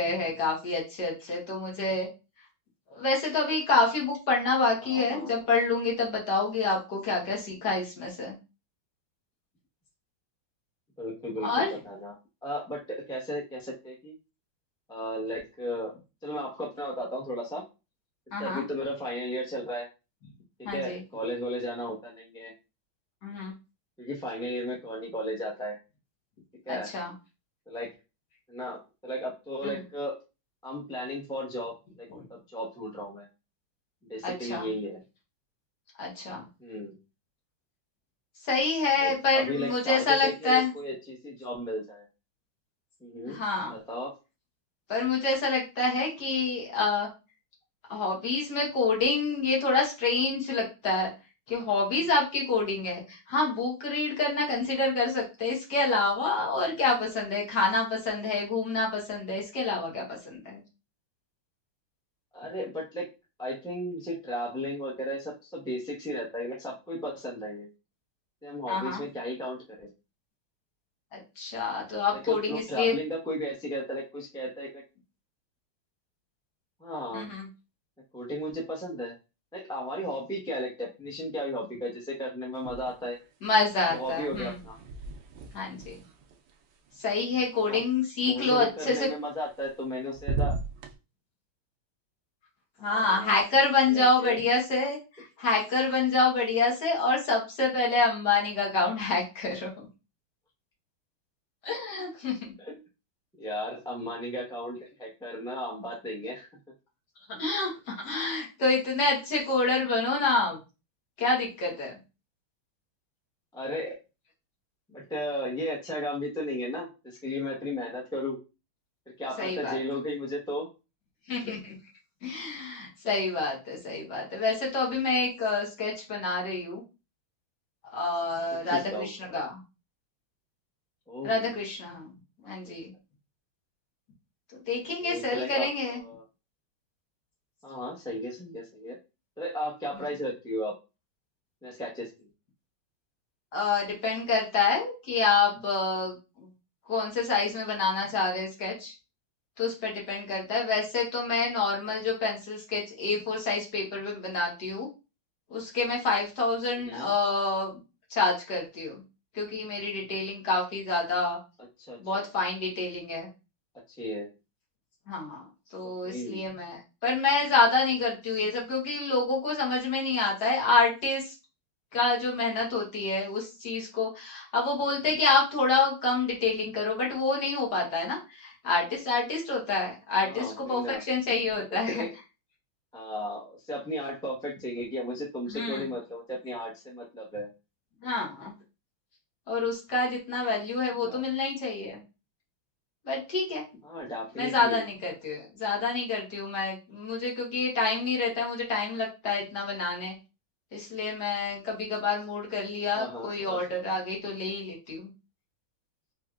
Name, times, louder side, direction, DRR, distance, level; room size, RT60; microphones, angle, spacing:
voice 1, 0.0-2.1 2.9-8.4 11.4-11.7 18.3-18.6 20.7-21.0 23.2-23.5 26.7-27.1 29.6-29.8 32.1-32.2 34.2-34.7 36.0-36.4 38.4-40.7 43.3-43.7 44.9-47.1 47.9-51.1 51.5-60.6 68.7-69.0 71.1-73.0 77.1-77.5 83.4-84.6 85.5-86.0 87.0-89.1 92.8-99.9 101.6-102.5 107.4-110.6 111.2-111.9 119.4-119.8 121.3-121.8 122.2-126.8 127.9-129.6 131.2-132.1 132.5-132.9 134.7-136.0 143.5-146.5 146.9-148.9 149.6-154.9 155.5-157.8 158.1-159.0 159.3-161.4 162.0-163.3 165.1-165.4 165.7-171.4 171.9-182.0 185.5-185.9 188.0-188.5 189.5-192.0 193.0-193.6 194.4-200.1 200.7-205.1, left 3 dB, 55° left, -3 dB, 1.8 m, -27 dB
voice 2, 4.8-5.3 11.0-11.5 11.8-12.1 12.4-14.2 14.9-15.9 16.2-17.6 18.4-19.9 20.6-22.5 24.0-25.8 26.7-26.9 27.7-27.9 28.5-30.2 30.6-33.3 34.0-35.0 36.6-36.9 39.0-42.1 43.0-43.4 43.7-44.1 62.3-63.1 63.4-67.7 68.4-69.9 72.1-74.8 76.8-77.3 78.1-79.1 79.5-83.2 83.9-84.8 87.6-87.8 88.3-90.6 92.9-93.3 93.9-94.4 102.6-102.8 103.4-106.5 113.5-114.0 114.9-118.4 119.2-120.7 128.5-129.3 131.1-131.5 132.4-132.8 135.0-136.2 137.6-139.0 139.4-140.7 141.6-142.1 156.7-157.1 161.9-162.3 163.9-164.3 166.0-166.5 180.2-181.0 181.7-182.1 182.9-187.5 191.1-191.2 193.8-194.8 202.9-203.8, equal, 5° left, -2 dB, 0.3 m, -35 dB
sound 1, 82.5-83.3 83.5-87.6 89.3-89.9 90.1-90.9, right 4 dB, 70° right, 1.1 m, -36 dB
4.5 x 2.9 x 2.4 m, 0.28 s
omnidirectional pair, 2.3 m